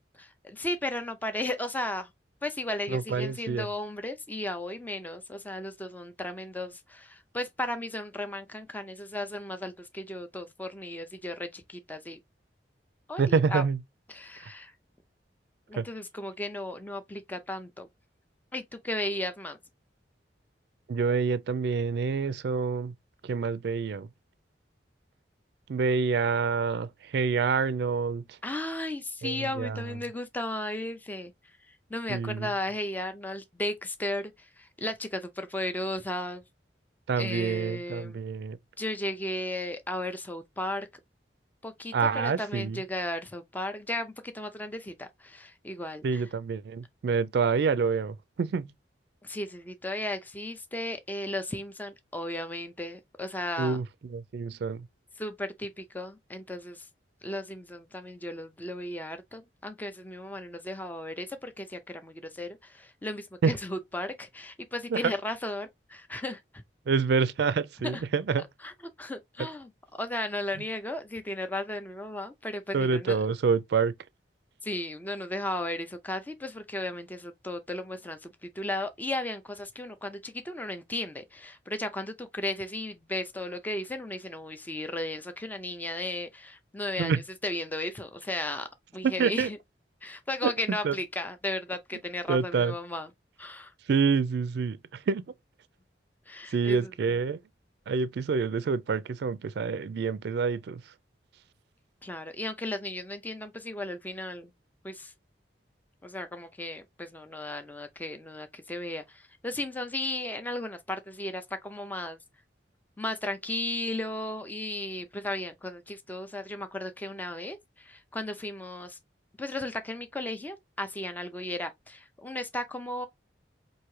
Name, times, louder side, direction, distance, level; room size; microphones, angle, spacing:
voice 1, 0.2-2.1 2.4-12.2 13.1-13.6 14.1-14.7 15.7-17.9 18.5-19.6 28.4-31.3 31.9-36.4 37.2-38.2 38.8-40.9 41.6-46.2 49.2-53.8 55.2-56.9 57.2-66.4 67.8-68.0 68.6-68.7 69.0-69.7 70.0-73.2 74.6-87.1 87.4-88.7 88.9-89.6 90.0-93.1 93.4-93.7 96.3-96.9 102.0-104.5 104.8-105.1 106.0-112.2 113.0-119.0 119.4-123.1, left 1 dB, 10° left, 0.4 m, -35 dB
voice 2, 2.9-3.7 13.2-13.8 15.8-15.9 20.9-22.9 23.2-24.1 25.7-28.4 29.2-30.0 32.1-32.5 37.1-38.6 41.9-42.8 46.0-48.7 53.6-54.9 63.4-63.5 64.9-65.1 66.9-68.4 72.7-73.9 87.0-87.2 89.2-89.5 90.4-91.0 92.3-92.7 93.9-95.2 96.5-97.4 97.9-100.8, right 5 dB, 65° right, 0.4 m, -27 dB
4.7 x 2.7 x 3.0 m
head